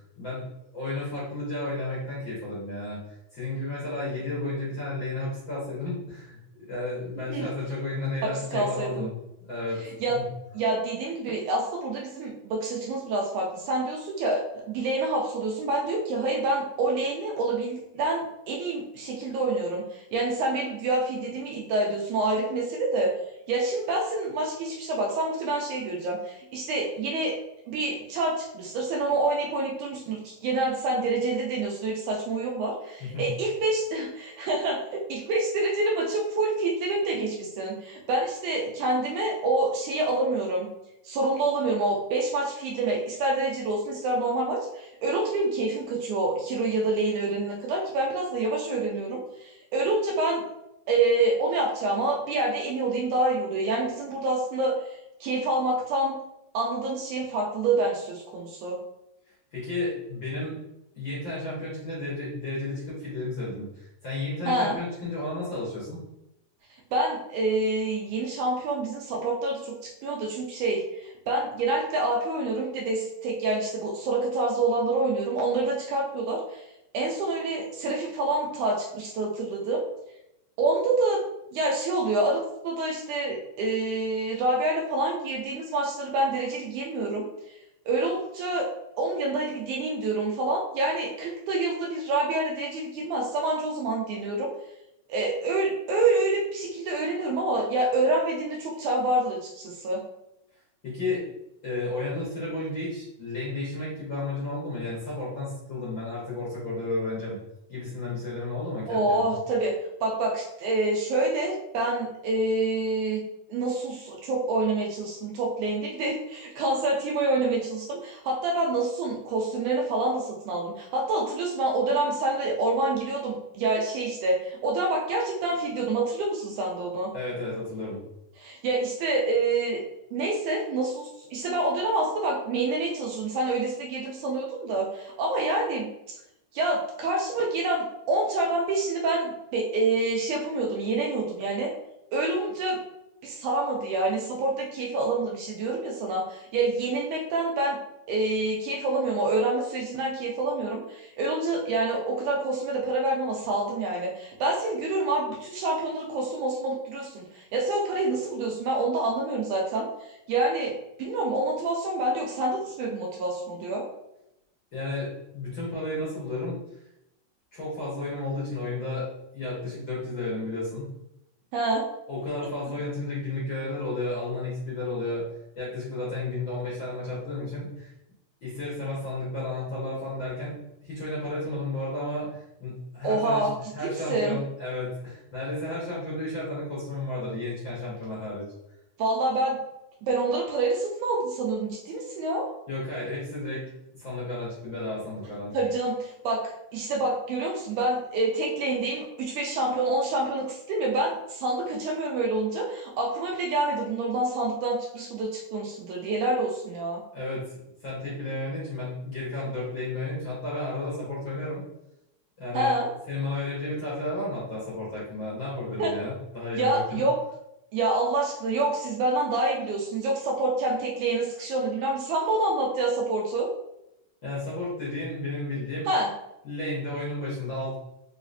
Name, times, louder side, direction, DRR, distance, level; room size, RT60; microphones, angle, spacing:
voice 1, 0.2-3.0 3.3-9.1 9.5-9.8 10.1-10.2 33.0-33.3 59.5-60.5 60.9-66.0 100.8-101.2 101.6-107.4 107.7-109.3 127.1-128.0 164.7-166.6 167.5-169.1 169.3-170.8 172.1-175.2 175.6-177.9 178.4-180.5 180.8-188.4 192.7-193.7 194.0-195.5 207.1-211.6 212.4-212.7 213.1-217.0 224.2-225.9 226.4-227.8, left 2 dB, 50° left, -8 dB, 1.5 m, -32 dB
voice 2, 8.2-9.0 10.0-10.2 10.5-23.1 23.5-27.4 27.7-40.7 41.0-50.4 50.9-56.2 56.5-58.8 64.5-64.8 66.9-76.7 76.9-79.8 80.6-81.2 81.5-87.3 87.9-88.7 89.0-94.5 95.1-100.0 108.9-109.7 110.0-113.2 113.5-127.1 128.4-129.8 130.1-135.9 136.5-141.7 142.1-142.8 143.2-147.8 148.1-160.7 161.0-163.8 171.5-171.9 183.0-183.5 183.8-184.4 189.0-189.6 190.0-192.5 195.5-207.0 212.5-212.9 215.8-215.9 216.6-217.2 217.7-223.5 225.9-226.1, right 2 dB, 75° right, -1 dB, 1.9 m, -27 dB
4.9 x 2.9 x 2.6 m, 0.86 s
omnidirectional pair, 3.8 m